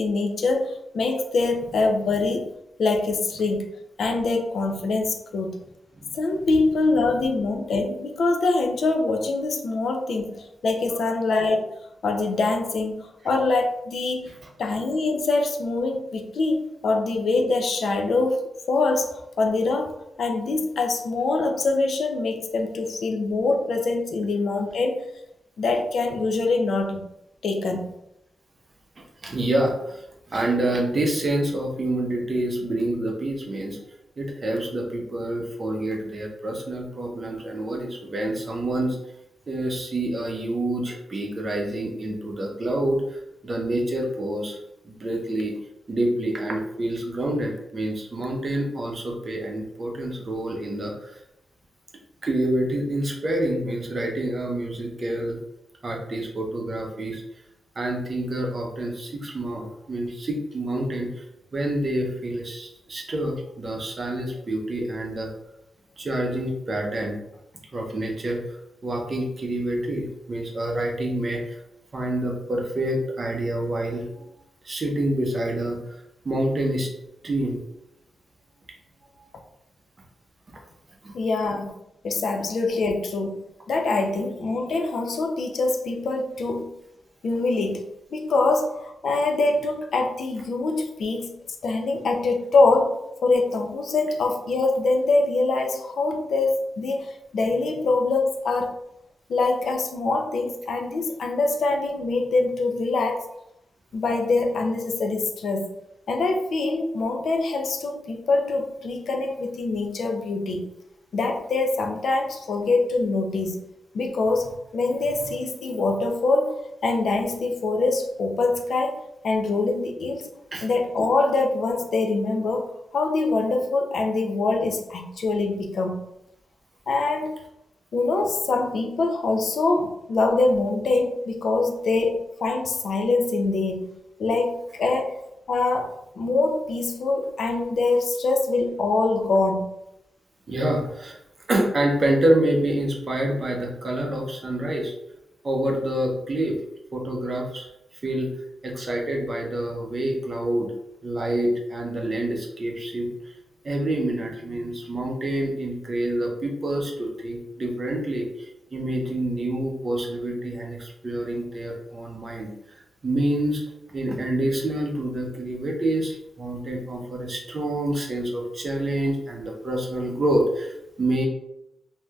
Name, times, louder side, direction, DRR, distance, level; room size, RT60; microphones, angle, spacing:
voice 1, 0.0-2.5 2.8-3.7 4.0-5.6 6.1-11.6 12.0-14.3 14.6-25.0 25.6-27.1 27.4-27.9 81.1-81.7 82.0-86.7 87.2-91.4 91.6-98.8 99.3-103.3 103.9-105.7 106.1-110.7 111.1-113.6 113.9-120.3 120.6-126.1 126.9-127.4 127.9-135.2 135.5-139.7, left 3 dB, 65° left, 4 dB, 0.4 m, -24 dB
voice 2, 29.2-33.8 34.2-39.0 39.5-44.6 44.8-45.5 45.9-51.2 52.2-55.4 55.8-57.2 57.8-61.2 61.5-65.3 66.0-67.2 67.7-71.6 71.9-74.3 74.6-75.8 76.2-76.9 77.2-77.6 81.0-81.1 120.5-120.7 140.5-141.2 141.5-144.9 145.4-146.6 146.9-147.7 148.0-148.3 148.6-150.7 151.0-153.1 153.6-158.3 158.7-162.5 163.0-163.6 163.9-171.3, right 1 dB, 35° right, 0 dB, 0.6 m, -27 dB
3.1 x 2.7 x 2.3 m, 0.83 s
wide cardioid pair, 155°, 0 cm